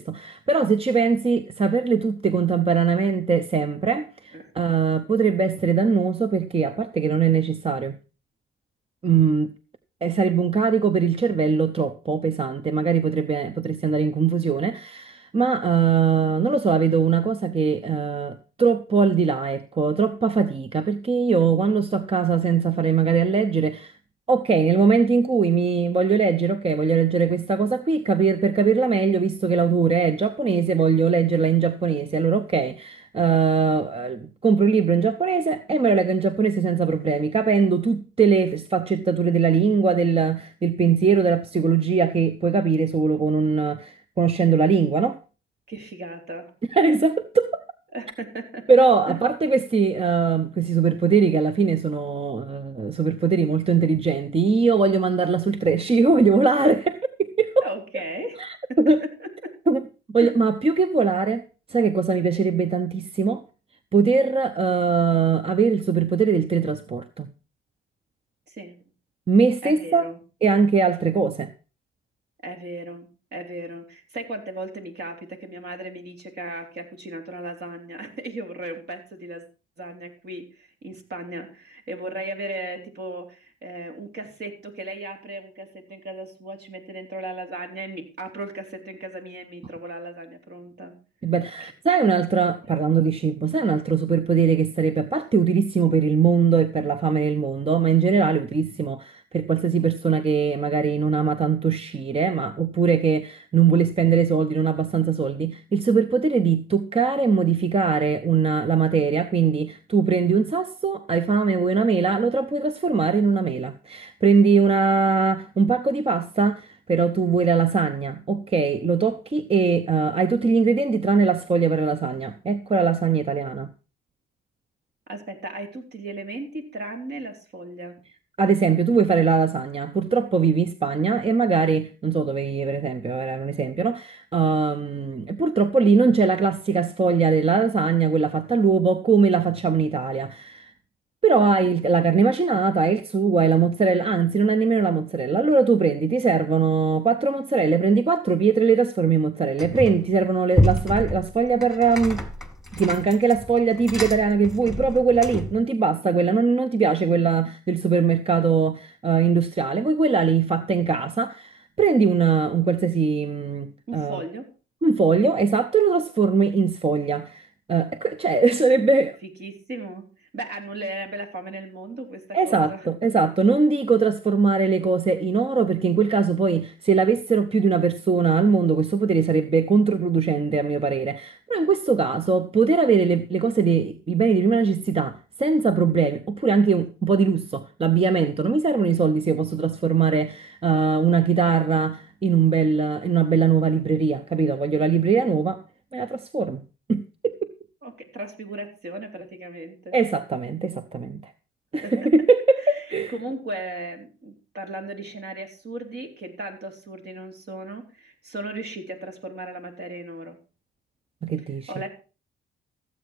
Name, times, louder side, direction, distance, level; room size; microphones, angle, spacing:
voice 1, 0.0-8.0 9.0-9.5 10.0-23.9 24.3-45.2 46.7-47.6 48.7-57.6 58.4-59.0 59.7-59.8 60.1-61.4 61.7-63.4 63.9-67.3 69.3-70.0 70.4-71.5 91.2-123.7 128.4-140.7 141.2-152.2 152.7-164.2 164.8-169.2 172.3-195.6 195.9-196.6 196.9-197.5 199.9-201.3 201.7-203.1 211.2-211.7, right 5 dB, 30° right, 0.9 m, -21 dB
voice 2, 45.7-46.5 47.9-48.6 49.1-49.2 57.6-58.5 60.2-60.3 68.5-68.7 69.6-70.2 72.4-79.4 79.8-90.9 91.6-91.7 125.1-128.0 163.9-164.5 169.2-172.9 197.8-200.0 201.8-201.9 202.6-202.9 203.1-210.4 211.7-211.9, right 2 dB, 55° right, 4.1 m, -36 dB
sound 1, 149.6-150.1 150.5-155.6, equal, ahead, 1.9 m, -27 dB
15.0 x 8.2 x 4.6 m
cardioid pair, 90°, 20 cm